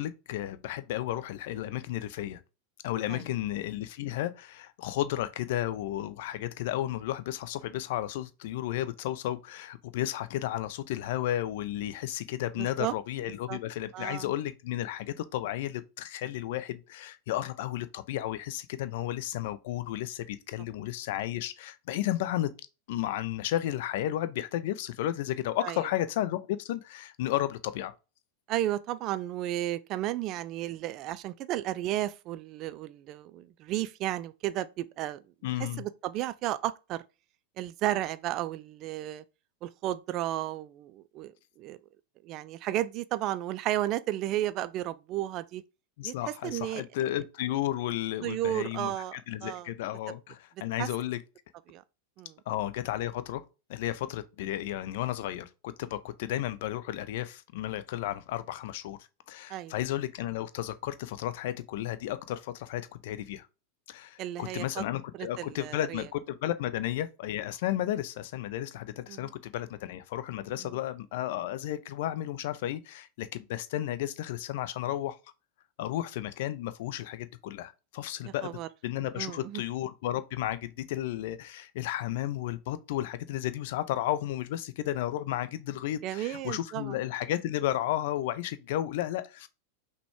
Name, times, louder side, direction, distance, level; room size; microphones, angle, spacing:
voice 1, 0.0-2.4 2.8-22.5 22.9-27.9 35.4-35.8 46.0-51.2 52.5-53.4 53.7-59.0 59.3-63.5 63.9-75.2 75.8-78.5 78.8-89.5, left 13 dB, 50° left, 0.4 m, -33 dB
voice 2, 12.6-12.9 13.5-13.6 13.9-14.3 25.6-25.8 28.5-35.2 35.8-37.0 37.6-39.2 39.6-41.8 42.2-45.6 46.0-46.1 46.4-46.8 48.2-49.7 50.8-50.9 51.7-51.8 52.2-52.3 59.5-59.7 64.2-64.8 65.2-66.1 69.1-69.3 70.6-70.8 78.2-78.7 79.1-79.6 86.0-87.0, right 14 dB, 35° right, 0.3 m, -33 dB
5.9 x 2.2 x 3.4 m
figure-of-eight pair, 90°, 0 cm